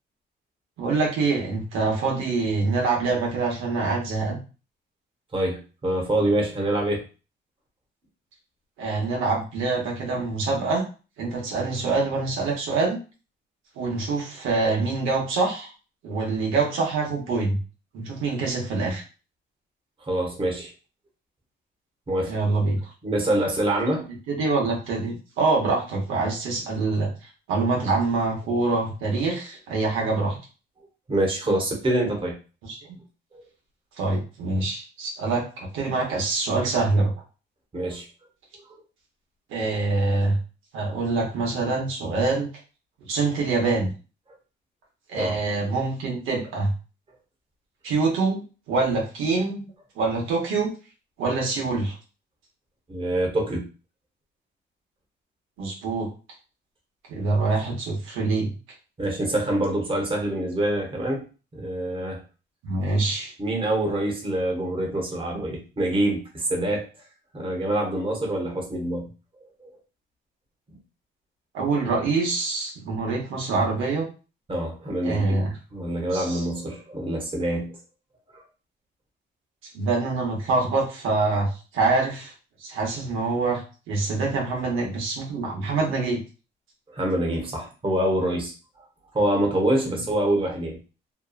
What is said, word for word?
بقول لك ايه، انت فاضي نلعب لعبة كده عشان انا قاعد زهقان؟ طيب آه، فاضي ماشي، هنلعب ايه؟ آه نلعب لعبة كده مسابقة. انت تسألني سؤال وانا اسألك سؤال، ونشوف آه مين جاوب صح، واللي يجاوب صح هياخد بوينت، ونشوف مين كسب في الاخر. خلاص ماشي، موافق. يلا بينا. نسأل أسئلة عامة. تبتدي ولا ابتدي؟ اه براحتك بقى، عايز تسأل معلومات عامة، كورة، تاريخ، اي حاجة براحتك. ماشي خلاص، ابتدي انت طيب. ماشي. طيب ماشي، اسألك ابتدي معاك أس- سؤال سهل بقى. ماشي. آه هقول لك مثلا سؤال. عاصمة اليابان اه آه ممكن تبقى كيوتو ولا بكين ولا طوكيو ولا سيول؟ آه، طوكيو. مظبوط. كده واحد صفر ليك. ماشي، نسخن برضو بسؤال سهل بالنسبة لي أنا كمان. آه، ماشي. مين أول رئيس لجمهورية مصر العربية؟ نجيب السادات، آه، جمال عبد الناصر، ولا حسني مبارك؟ أول رئيس جمهورية مصر العربية. اه محمد نجيب آه ولا جمال عبد الناصر ولا السادات؟ ده إن أنا متلخبط فمش عارف، بس حاسس إن هو يا السادات يا محمد نجيب، بس ممكن مع محمد نجيب. محمد نجيب صح، هو أول رئيس. هو ما طولش بس هو أول واحد يعني.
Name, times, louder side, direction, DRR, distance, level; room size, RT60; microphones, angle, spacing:
voice 1, 0.8-4.4 8.8-10.8 11.2-13.0 13.8-15.7 16.0-17.6 17.9-19.0 22.3-22.8 24.3-30.4 32.6-33.0 34.0-37.1 39.5-40.4 40.7-42.5 43.0-43.9 45.1-46.7 47.8-48.4 48.7-49.7 50.0-50.7 51.2-51.9 55.6-56.1 57.1-58.5 62.6-63.3 71.5-74.0 75.0-75.5 76.1-76.4 79.7-81.5 81.7-82.3 82.6-86.2, right 3 dB, 90° right, 0 dB, 0.9 m, -25 dB
voice 2, 5.3-7.0 20.0-20.7 22.1-22.3 23.0-24.1 31.1-32.3 33.3-33.4 37.7-38.1 45.1-45.3 52.9-53.7 59.0-61.3 61.5-62.2 63.4-66.9 67.3-69.1 69.6-69.7 74.5-75.3 75.7-77.8 78.3-78.4 86.9-88.5 89.1-90.8, right 1 dB, 25° right, 0 dB, 1.0 m, -25 dB
2.8 x 2.2 x 2.3 m, 0.33 s
cardioid pair, 90°, 20 cm